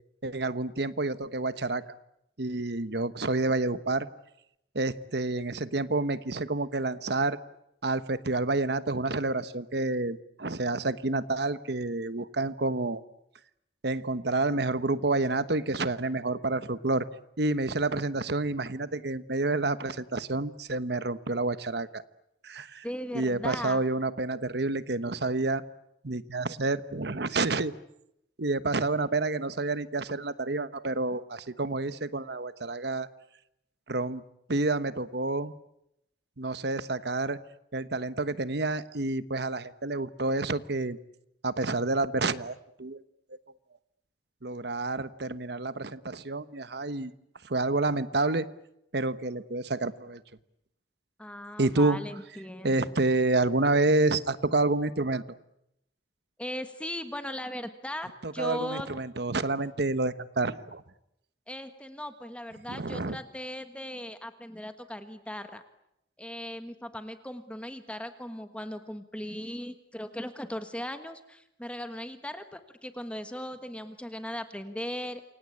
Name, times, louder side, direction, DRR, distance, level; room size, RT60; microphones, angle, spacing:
voice 1, 0.2-1.8 2.4-4.1 4.7-7.4 7.8-13.0 13.8-17.1 17.4-22.0 22.4-22.9 23.1-25.6 26.0-27.7 28.4-33.1 33.9-34.2 34.5-35.5 36.4-37.4 37.7-41.0 41.4-43.0 44.4-47.1 47.4-48.5 48.9-50.2 51.6-52.0 52.6-55.2 58.2-60.8 62.7-63.2, right 2 dB, 65° right, 14 dB, 1.2 m, -29 dB
voice 2, 22.8-23.8 51.2-52.9 56.4-58.9 61.5-65.6 66.2-75.2, left 1 dB, 5° left, 8 dB, 1.4 m, -38 dB
28.5 x 24.0 x 8.6 m, 0.82 s
head